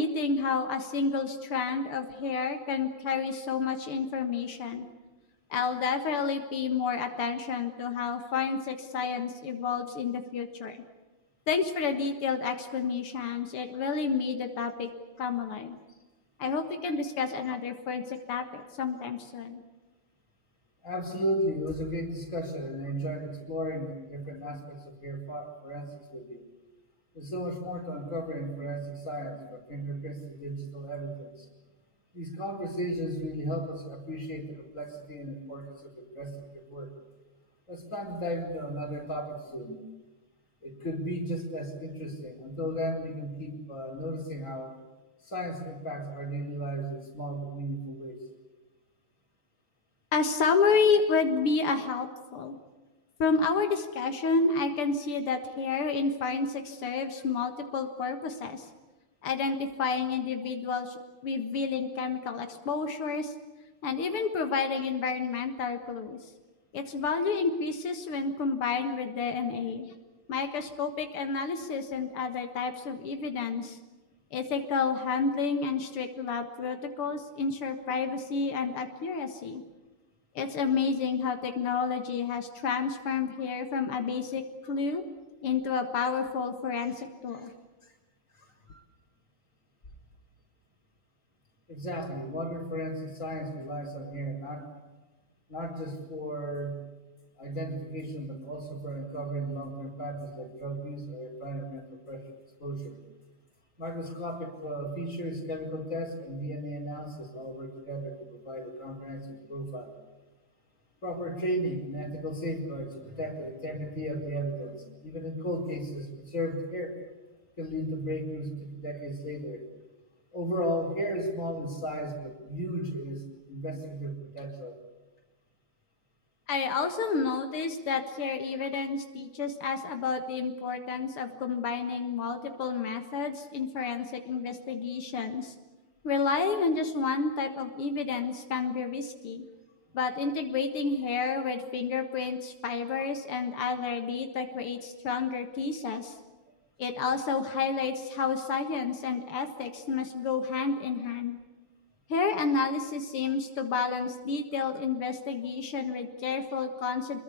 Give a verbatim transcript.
fascinating how a single strand of hair can carry so much information. I'll definitely pay more attention to how forensic science evolves in the future. Thanks for the detailed explanations. It really made the topic come alive. I hope we can discuss another forensic topic sometime soon. Absolutely, it was a great discussion, and I enjoyed exploring different aspects of hair fo- forensics with you. There's so much more to uncover in forensic science, from fingerprints to digital evidence. These conversations really help us appreciate the complexity and importance of investigative work. Let's plan to dive into another topic soon. It could be just as interesting. Until then, we can keep uh, noticing how science impacts our daily lives in small but meaningful ways. A summary would be a helpful. From our discussion, I can see that hair in forensics serves multiple purposes, identifying individuals, revealing chemical exposures, and even providing environmental clues. Its value increases when combined with D N A, microscopic analysis, and other types of evidence. Ethical handling and strict lab protocols ensure privacy and accuracy. It's amazing how technology has transformed hair from a basic clue into a powerful forensic tool. Exactly. Modern forensic science relies on hair not not just for identification but also for uncovering long-term patterns like drug use or environmental pressure exposure. Microscopic uh, features, chemical tests, and D N A analysis all work together to provide a comprehensive profile. Proper training and ethical safeguards protect the integrity of the evidence. Even in cold cases, preserved hair can lead to breakthroughs decades later. Overall, hair is small in size but huge in its investigative potential. I also noticed that here evidence teaches us about the importance of combining multiple methods in forensic investigations. Relying on just one type of evidence can be risky, but integrating hair with fingerprints, fibers, and other data creates stronger cases. It also highlights how science and ethics must go hand in hand. Hair analysis seems to balance detailed investigation with careful consideration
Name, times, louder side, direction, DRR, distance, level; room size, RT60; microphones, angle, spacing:
voice 1, 0.0-4.9 5.5-10.8 11.5-14.9 15.2-15.8 16.4-19.6 50.1-52.6 53.2-58.7 59.2-61.0 61.2-63.3 63.8-66.2 66.7-69.9 70.3-73.8 74.3-79.6 80.4-85.0 85.4-87.5 126.5-135.5 136.0-139.4 139.9-146.2 146.8-151.4 152.1-157.2, left 5 dB, 85° left, 6 dB, 2.5 m, -30 dB
voice 2, 20.8-26.4 27.1-31.5 32.1-36.9 37.7-39.8 40.6-44.7 45.2-48.2 87.8-87.9 88.4-88.8 91.7-94.7 95.5-96.8 97.4-102.3 102.6-103.0 103.8-109.9 111.0-116.9 117.6-119.6 120.3-124.8, equal, 35° left, 2 dB, 5.1 m, -35 dB
27.0 x 21.5 x 8.5 m, 1.2 s
omnidirectional pair, 2.4 m